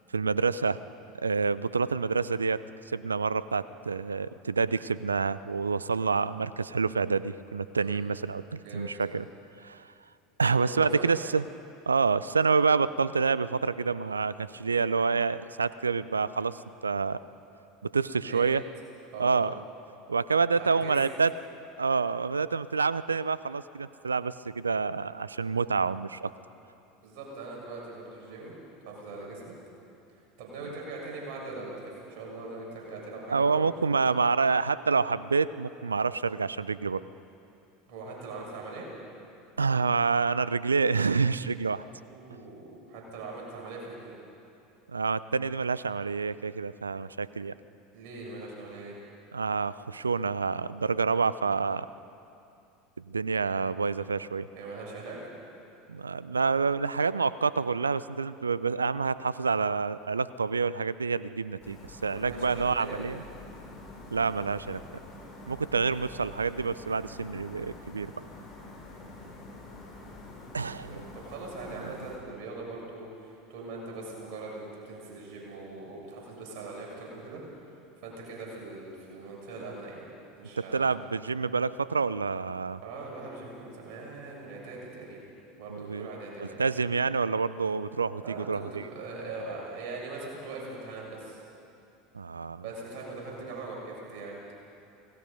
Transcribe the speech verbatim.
في المدرسة. آه، بطولات المدرسة ديت كسبنا مرة بتاعت آه، ابتدائي، كسبناها ووصلنا مركز حلو في إعدادي، كنا التانيين مثلا أو التالتين مش فاكر. بس بعد كده الس... اه الثانوي بقى بطلت لعب فترة كده، ما كانش ليا اللي هو ايه، ساعات كده بيبقى خلاص انت بتفصل شوية. زهقت. اه. اه وبعد كده بدأت أول ما لعبتها. عجزت. اه بدأت لما تلعبها تاني بقى خلاص كده انت تلعب بس كده عشان متعة ومش أكتر. بالظبط، انا دلوقتي بروح الجيم، حافظ على جسمي. طب ناوي ترجع تاني بعد لما تخف ان شاء الله؟ ناوي ترجع تلعب حاجه أو ممكن برضه؟ ما ما أعرف- حتى لو حبيت ممكن ما أعرفش أرجع عشان رجلي برضه. هو حتى لو عملت عمليه؟ آه، أنا الرجلين مش رجل واحدة. اوه، حتى لو عملت عمليه في الرجل؟ آه، التانية دي ملهاش عملية، كده كده فيها مشاكل يعني. ليه مالهاش عمليه؟ آه، خشونة درجة رابعة، فالدنيا بايظة فيها شوية. هي مالهاش علاج؟ لا، حاجات مؤقتة كلها، بس لازم تبقى- بس أهم حاجة تحافظ على علاج طبيعي، والحاجات دي هي اللي تجيب نتيجة، بس علاج بقى ملهاش اللي هو نتيجه عملية. يعني؟ لا ملهاش يعني. ممكن تغيير مفصل الحاجات دي، بس بعد سن كبير بقى. طب خلاص عادي، عامة الرياضة برضه طول ما انت بس مجرد انت بتنزل الجيم وبتحافظ بس على لياقتك وكده، فانت كده في ال- في المنطقة الآمنة يعني، أنت مش بتلعب جيم بقالك فترة ولا اه انا بلعب جيم من زمان، من اعدادي تقريبا، برضه من اولى اعدادي ولا حاجة. ملتزم يعني، ولا برضه بتروح وتيجي اه تروح كنت وتيجي؟ ب- آه، يعني مثلا كنت واقف امتحان بس. آه. بس من ساعة ما دخلت جامعة وقفت يعني.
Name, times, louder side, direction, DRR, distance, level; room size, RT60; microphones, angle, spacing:
voice 1, 0.1-0.8 1.2-2.6 2.9-9.3 9.6-9.8 10.4-11.4 11.9-16.6 16.8-17.2 17.8-18.6 19.2-19.5 20.1-21.3 21.8-26.3 33.3-37.0 39.6-41.8 44.9-47.5 49.3-51.9 53.1-54.5 55.9-63.2 64.1-64.8 65.5-68.1 70.5-71.0 71.8-71.9 80.7-82.8 85.7-86.1 86.4-88.9 92.1-92.6, right 5 dB, 85° right, 17 dB, 0.5 m, -28 dB
voice 2, 8.6-8.9 10.4-11.0 18.1-18.5 19.1-19.4 20.6-20.9 27.0-28.5 28.8-29.5 30.4-34.0 37.9-38.9 42.0-44.2 47.9-48.9 54.6-55.2 62.1-63.0 69.0-69.4 70.5-77.4 78.0-80.0 80.4-80.9 82.8-85.2 85.6-86.7 88.2-91.4 92.6-94.5, right 3 dB, 55° right, -2 dB, 6.3 m, -41 dB
sound 1, 61.6-72.2, left 2 dB, 35° left, 7.4 m, -46 dB
29.0 x 18.5 x 5.3 m, 2.7 s
figure-of-eight pair, 75°, 0 cm